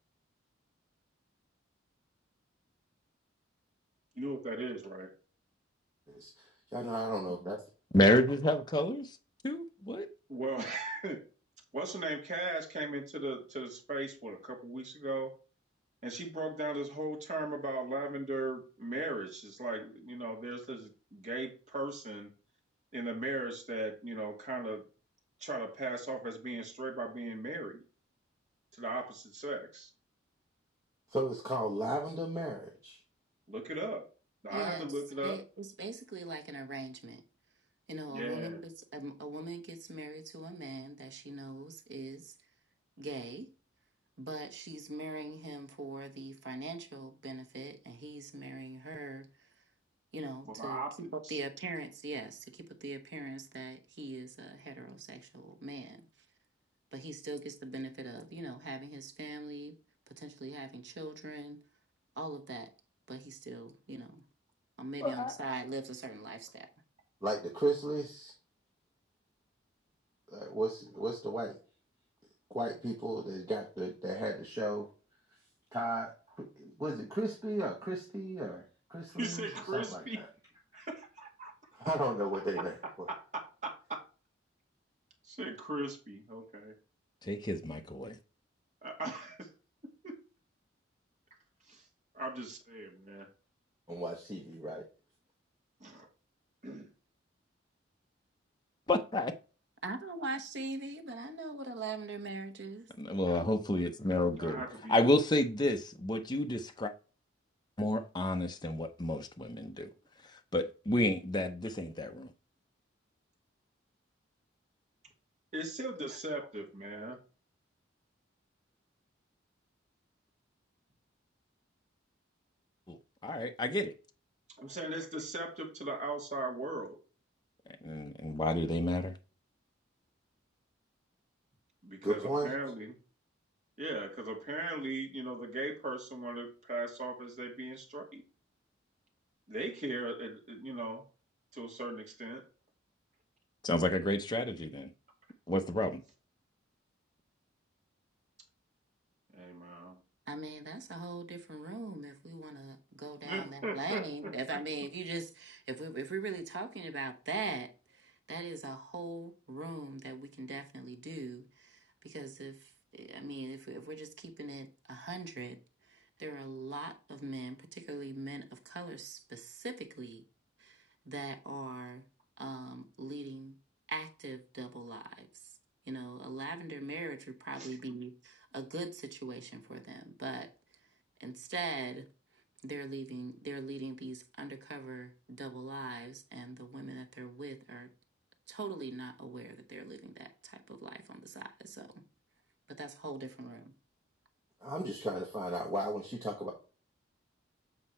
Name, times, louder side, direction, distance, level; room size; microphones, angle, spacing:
voice 1, 4.2-5.1 10.3-11.2 11.7-15.3 16.0-22.3 22.9-24.8 25.4-27.8 28.7-29.9 33.5-34.0 34.4-35.4 38.1-38.6 50.6-51.1 79.1-80.2 80.7-81.5 83.1-84.0 85.3-86.7 88.8-89.5 90.0-90.2 91.7-91.8 92.1-93.3 95.8-96.1 96.6-96.9 104.4-105.0 115.5-117.2 124.6-127.0 131.8-132.9 133.8-138.2 139.5-141.0 141.5-142.4 149.3-150.0 153.2-154.3 177.6-177.7, right 2 dB, 40° right, 2.0 m, -38 dB
voice 2, 6.7-7.6 31.1-33.0 67.2-68.3 70.3-71.6 72.5-74.9 75.7-76.1 76.4-78.6 78.9-80.3 80.7-80.9 81.7-83.1 93.9-94.8 132.0-132.5 194.6-196.5, right 1 dB, 20° right, 1.2 m, -35 dB
voice 3, 7.9-9.2 9.4-10.1 65.0-65.3 87.2-88.2 98.9-99.4 103.0-104.6 104.9-106.9 107.8-109.9 110.5-112.3 122.9-123.0 123.2-123.9 127.8-129.1 143.6-144.9 145.5-146.0, left 1 dB, 20° left, 0.7 m, -30 dB
voice 4, 34.5-34.9 35.2-37.2 37.9-42.3 43.0-43.5 44.2-49.5 50.1-56.1 56.9-59.8 60.1-61.6 62.2-62.7 63.1-64.2 64.8-66.7 99.8-102.9 150.3-165.6 165.9-170.2 170.6-172.0 172.4-173.6 173.9-175.5 175.9-180.5 181.2-182.1 182.6-187.9 188.5-191.9 192.7-193.7, right 3 dB, 65° right, 1.1 m, -42 dB
8.0 x 4.4 x 4.3 m
head